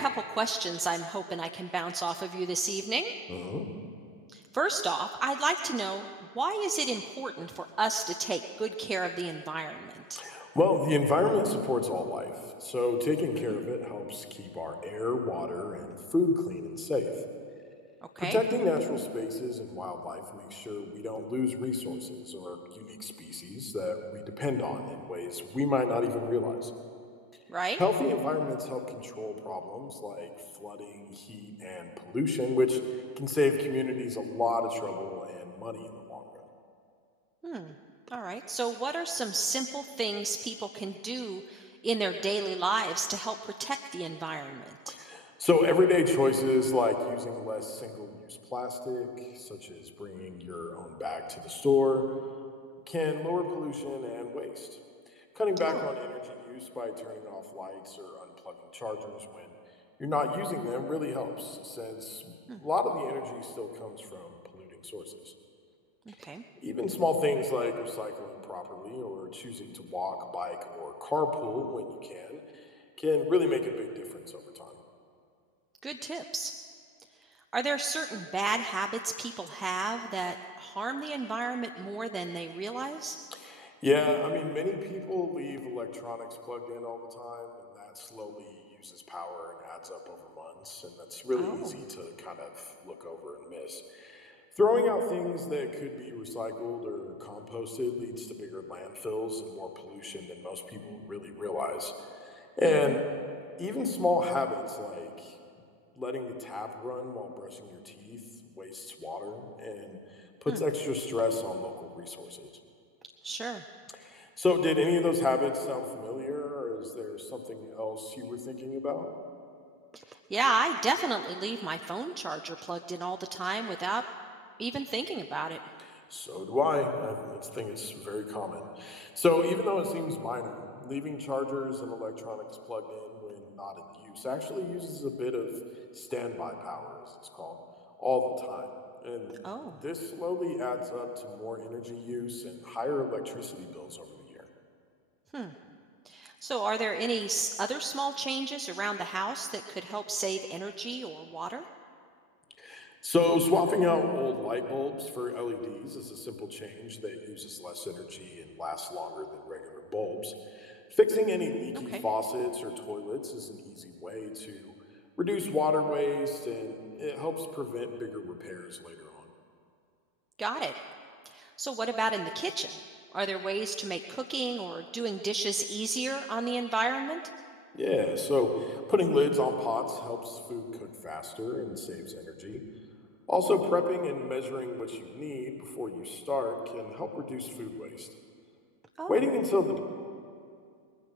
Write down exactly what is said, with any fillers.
couple questions I'm hoping I can bounce off of you this evening. Uh-huh. First off, I'd like to know, why is it important for us to take good care of the environment? Well, the environment supports all life, so taking care of it helps keep our air, water, and food clean and safe. Okay. Protecting natural spaces and wildlife makes sure we don't lose resources or unique species that we depend on in ways we might not even realize. Right. Healthy environments help control problems like flooding, heat, and pollution, which can save communities a lot of trouble and money in the long run. Hmm. All right. So what are some simple things people can do in their daily lives to help protect the environment? So everyday choices like using less single-use plastic, such as bringing your own bag to the store, can lower pollution and waste. Cutting back on energy use by turning off lights or unplugging chargers when you're not using them really helps, since a lot of the energy still comes from polluting sources. Okay. Even small things like recycling properly or choosing to walk, bike, or carpool when you can, can really make a big difference over time. Good tips. Are there certain bad habits people have that harm the environment more than they realize? Yeah, I mean, many people leave electronics plugged in all the time, and that slowly uses power and adds up over months, and that's really oh. easy to kind of look over and miss. Throwing out things that could be recycled or composted leads to bigger landfills and more pollution than most people really realize. And even small habits like letting the tap run while brushing your teeth wastes water and puts hmm. extra stress on local resources. Sure. So did any of those habits sound familiar, or is there something else you were thinking about? Yeah, I definitely leave my phone charger plugged in all the time without even thinking about it. So do I. I think it's very common. So even though it seems minor, leaving chargers and electronics plugged in when not in use actually uses a bit of standby power, as it's called, all the time. And oh. this slowly adds up to more energy use and higher electricity bills over the year. Hmm. So are there any other small changes around the house that could help save energy or water? So swapping out old light bulbs for L E Ds is a simple change that uses less energy and lasts longer than regular bulbs. Fixing any leaky okay. faucets or toilets is an easy way to reduce water waste, and it helps prevent bigger repairs later on. Got it. So what about in the kitchen? Are there ways to make cooking or doing dishes easier on the environment? Yeah, so putting lids on pots helps food cook faster and saves energy. Also, prepping and measuring what you need before you start can help reduce food waste. Oh. Waiting until the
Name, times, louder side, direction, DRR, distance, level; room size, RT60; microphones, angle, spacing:
voice 1, 0.0-3.1 4.3-6.1 6.3-10.2 13.5-13.6 18.2-18.4 27.5-27.8 37.4-37.7 38.1-45.0 55.7-55.8 62.5-62.6 66.1-66.4 75.8-76.5 77.3-83.2 91.4-91.7 102.6-103.0 110.5-110.6 113.2-113.6 119.9-124.0 124.6-125.6 139.4-139.8 145.3-145.5 146.0-151.6 161.9-162.0 170.4-170.7 171.2-172.8 173.1-177.2 189.0-189.2, right 3 dB, 15° right, 5 dB, 0.6 m, -32 dB
voice 2, 3.3-3.7 10.2-12.3 12.6-17.1 18.2-26.7 27.8-30.3 30.6-36.4 44.9-48.2 48.5-52.0 52.9-54.7 55.4-59.5 60.0-65.3 66.6-72.7 73.0-74.3 74.5-74.8 83.3-101.9 102.2-103.1 103.6-105.4 106.0-108.2 108.6-110.0 110.4-112.5 114.0-119.1 126.1-135.5 135.9-137.6 138.0-138.7 139.0-139.3 139.7-144.4 152.6-164.7 165.2-169.3 177.7-182.6 183.3-188.1 189.1-189.8, left 3 dB, 10° left, 4 dB, 1.8 m, -32 dB
21.0 x 9.6 x 6.7 m, 2.3 s
figure-of-eight pair, 90°, 0 cm